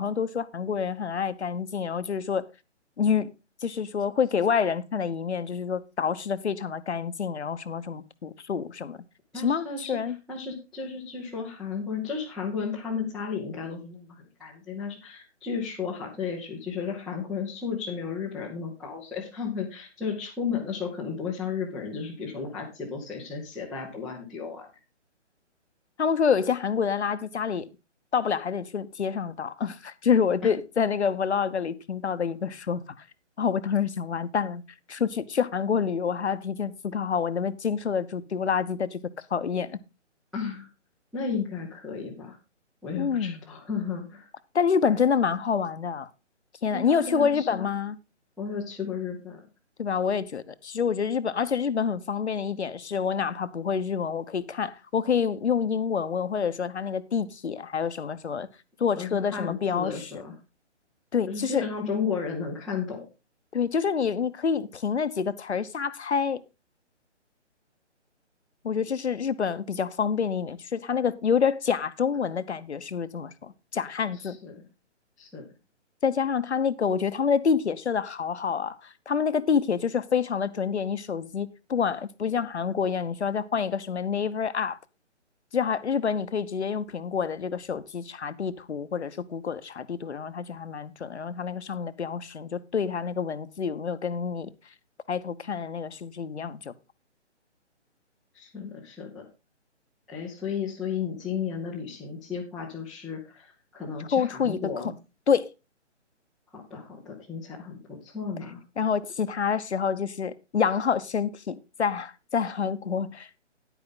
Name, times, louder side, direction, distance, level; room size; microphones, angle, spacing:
voice 1, 0.0-2.5 3.0-3.3 3.6-9.0 9.4-10.2 26.0-27.7 28.1-32.8 33.4-34.6 34.9-39.0 39.3-39.8 43.0-43.4 44.5-46.1 46.6-48.0 49.8-58.5 58.8-59.9 61.1-61.6 63.5-66.4 68.6-74.4 76.0-84.8 85.5-94.5 95.1-96.7 104.1-104.9 105.3-105.5 108.8-113.4, left 6 dB, 65° left, 1.0 m, -27 dB
voice 2, 9.3-10.0 10.3-24.7 40.3-40.7 41.1-42.4 42.8-44.3 46.7-47.7 48.4-49.4 58.9-60.3 61.3-63.0 74.2-74.6 75.2-75.5 98.3-99.2 100.1-104.9 106.5-108.6, left 6 dB, ahead, 0.6 m, -34 dB
10.5 x 9.2 x 3.8 m
figure-of-eight pair, 140°, 36 cm